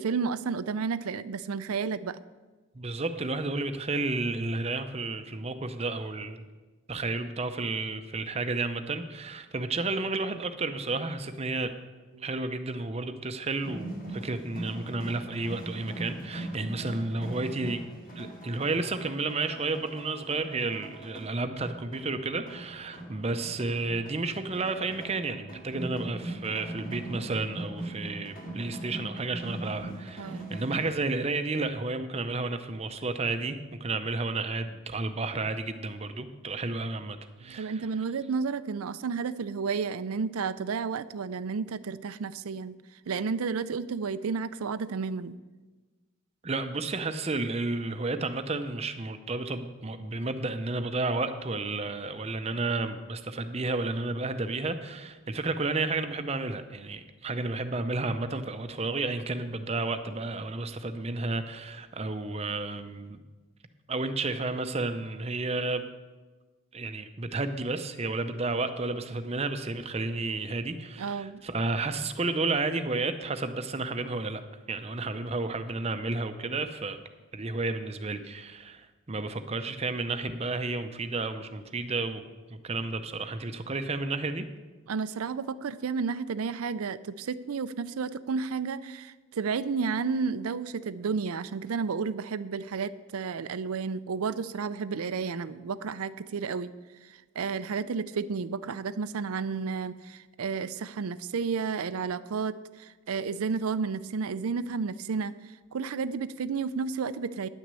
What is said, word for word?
فيلم اصلا قدام عينك لا- بس من خيالك بقى. بالظبط، الواحد هو اللي بيتخيل اللي هيلاقيها في ال- في الموقف ده، او التخيل بتاعه في ال- في الحاجه دي عامه. فبتشغل دماغ الواحد اكتر. بصراحه حسيت ان هي حلوه جدا، وبرضه بتسحل، وفكره ان أنا ممكن اعملها في اي وقت واي مكان. يعني مثلا لو هوايتي، الهوايه لسه مكمله معايا شويه برضه من وانا صغير، هي ال- الالعاب بتاعت الكمبيوتر وكده. بس آه، دي مش ممكن العبها في اي مكان، يعني محتاج ان انا ابقى في في البيت مثلا، او في بلاي ستيشن او حاجه عشان اعرف العبها. اه. انما حاجه زي القرايه دي لا، هوايه ممكن اعملها وانا في المواصلات عادي، ممكن اعملها وانا قاعد على البحر عادي جدا، برضو بتبقى حلوه قوي عامه. طب انت من وجهة نظرك ان اصلا هدف الهواية ان انت تضيع وقت ولا ان انت ترتاح نفسيا؟ لان انت دلوقتي قلت هوايتين عكس بعض تماما. لا بصي، حاسس ال- الهوايات عامه مش مرتبطه بم- بمبدا ان انا بضيع وقت، ولا ولا ان انا بستفاد بيها، ولا ان انا بهدى بيها. الفكره كلها ان هي حاجه انا بحب اعملها، يعني حاجه انا بحب اعملها عامه في اوقات فراغي، ايا كانت بتضيع وقت بقى او انا بستفاد منها، او او انت شايفاها مثلا هي يعني بتهدي، بس هي ولا بتضيع وقت ولا بستفاد منها، بس هي بتخليني هادي. اه. فحاسس كل دول عادي هوايات، حسب بس انا حاببها ولا لا. يعني لو انا حاببها وحابب ان انا اعملها وكده، ف- فدي هواية بالنسبة لي. ما بفكرش فيها من ناحية بقى هي مفيدة او مش مفيدة و- والكلام ده. بصراحة انت بتفكري فيها من الناحية دي؟ انا الصراحة بفكر فيها من ناحية ان هي حاجة تبسطني وفي نفس الوقت تكون حاجة تبعدني عن دوشة الدنيا. عشان كده انا بقول بحب الحاجات آه، الالوان. وبرضه الصراحة بحب القراية، انا بقرأ حاجات كتير قوي. آه، الحاجات اللي تفيدني بقرأ حاجات مثلا عن آه، آه، الصحة النفسية، العلاقات، آه، ازاي نطور من نفسنا، ازاي نفهم نفسنا. كل الحاجات دي بتفيدني وفي نفس الوقت بتريحني.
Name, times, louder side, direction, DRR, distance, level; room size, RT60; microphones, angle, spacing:
voice 1, 0.0-2.2 12.2-12.3 30.2-30.5 37.4-42.7 43.1-45.4 71.0-71.4 84.9-96.7 97.0-107.5, right 5 dB, 85° right, 14 dB, 0.5 m, -32 dB
voice 2, 2.7-6.4 6.9-11.7 12.2-17.8 18.1-37.7 46.4-63.2 63.9-65.8 66.7-74.4 74.7-77.0 77.3-82.2 82.5-84.5, right 3 dB, 30° right, 9 dB, 0.6 m, -32 dB
sound 1, 13.6-31.0, right 1 dB, 40° left, 2.5 m, -41 dB
10.0 x 6.2 x 8.2 m, 1.3 s
head